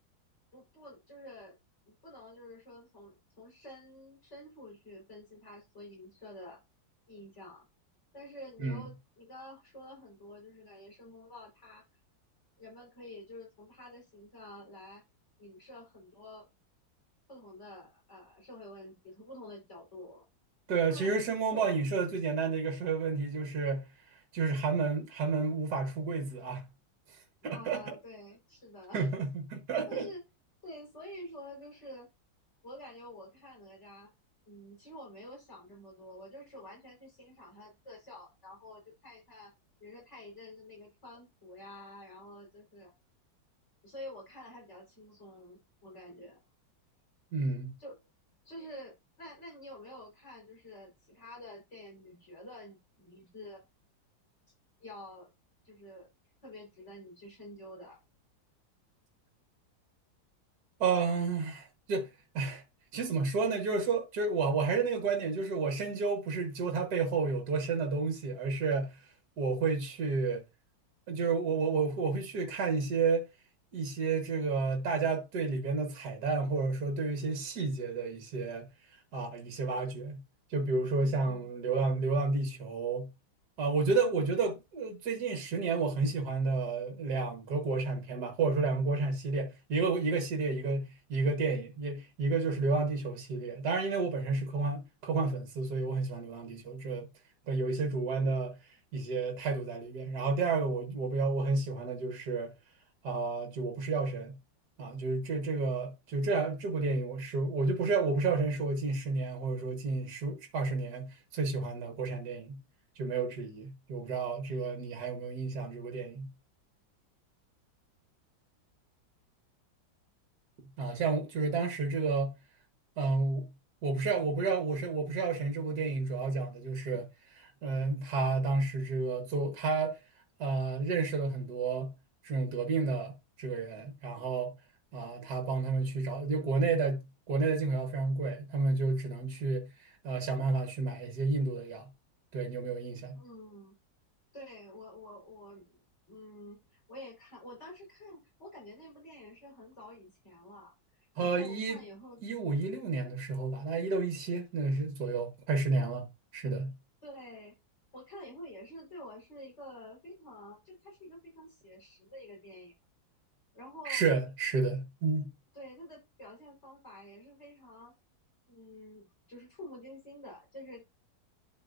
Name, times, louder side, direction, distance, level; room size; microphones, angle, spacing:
voice 1, 0.5-1.5 1.9-6.6 7.1-7.6 8.1-11.8 12.6-15.0 15.4-16.5 17.3-20.2 20.9-21.1 21.5-21.7 27.4-29.1 29.9-30.2 30.6-32.1 32.6-34.1 34.5-39.5 39.8-42.9 43.8-46.4 47.8-47.9 48.4-53.6 54.8-55.3 55.6-56.1 56.4-58.0 81.0-81.5 83.8-84.3 143.1-143.8 144.3-152.2 157.0-157.5 157.9-162.7 163.5-164.0 164.7-164.8 165.5-167.9 168.5-170.8, left 1 dB, 35° left, 4.6 m, -49 dB
voice 2, 20.7-23.8 24.3-26.6 27.4-28.0 28.9-30.1 47.3-47.7 60.8-62.1 62.4-62.6 62.9-68.9 69.4-70.4 71.1-73.3 73.7-78.7 79.1-80.2 80.5-83.1 83.6-90.8 91.1-97.1 97.5-98.6 98.9-102.5 103.0-104.4 104.8-112.6 113.0-116.3 120.8-122.3 123.0-123.5 123.8-130.0 130.4-131.9 132.2-134.5 134.9-137.0 137.3-141.9 142.3-143.2 151.2-151.8 152.2-156.1 156.3-156.7 163.9-165.3, right 4 dB, 60° right, 1.8 m, -31 dB
11.5 x 4.9 x 2.5 m
omnidirectional pair, 2.1 m